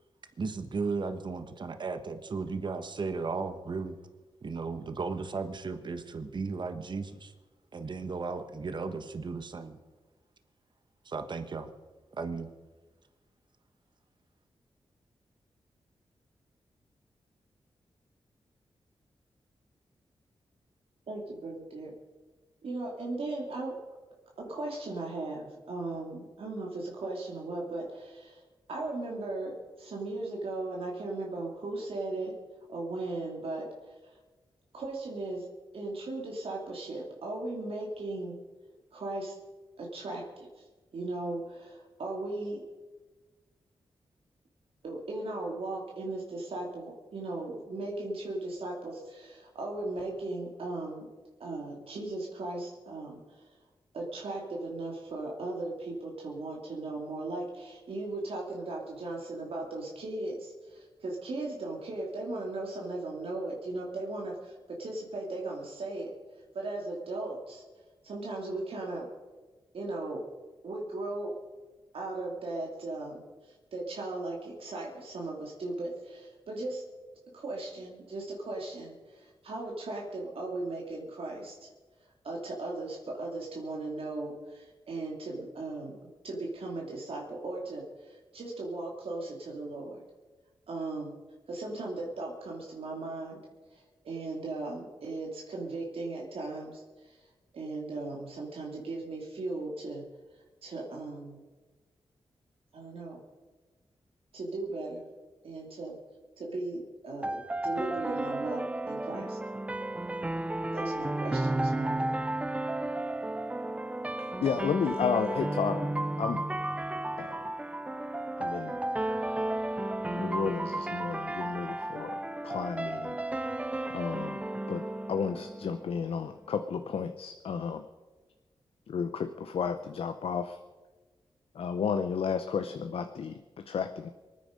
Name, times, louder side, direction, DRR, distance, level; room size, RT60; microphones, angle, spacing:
voice 1, 0.4-4.0 4.4-7.3 7.7-9.8 11.0-11.7 12.2-12.5, right 4 dB, 50° right, 8 dB, 1.4 m, -35 dB
voice 2, 21.1-21.9 22.6-23.8 24.4-28.4 28.7-32.3 32.7-34.1 34.7-35.5 35.7-38.4 38.9-39.4 39.8-40.6 40.9-42.6 44.8-51.1 51.4-53.5 53.9-66.1 66.5-67.6 68.0-69.1 69.7-70.2 70.6-71.3 71.9-76.8 77.3-81.7 82.2-85.9 86.2-90.0 90.7-91.2 91.5-93.4 93.7-97.2 97.5-100.1 100.6-101.4 102.7-103.2 104.3-105.1 105.4-106.0 106.4-109.4 110.7-112.1, right 2 dB, 70° right, -2 dB, 2.9 m, -37 dB
sound 1, 107.2-126.2, right 1 dB, 15° right, 0.4 m, -33 dB
voice 3, 114.2-115.8 116.2-116.4 117.2-117.4 118.4-118.8 120.1-122.2 122.4-123.2 123.9-124.4 124.7-124.8 125.1-127.8 128.9-130.6 131.5-134.1, left 6 dB, 75° left, 8 dB, 0.7 m, -32 dB
25.5 x 9.7 x 5.3 m, 1.3 s
wide cardioid pair, 95°, 10 cm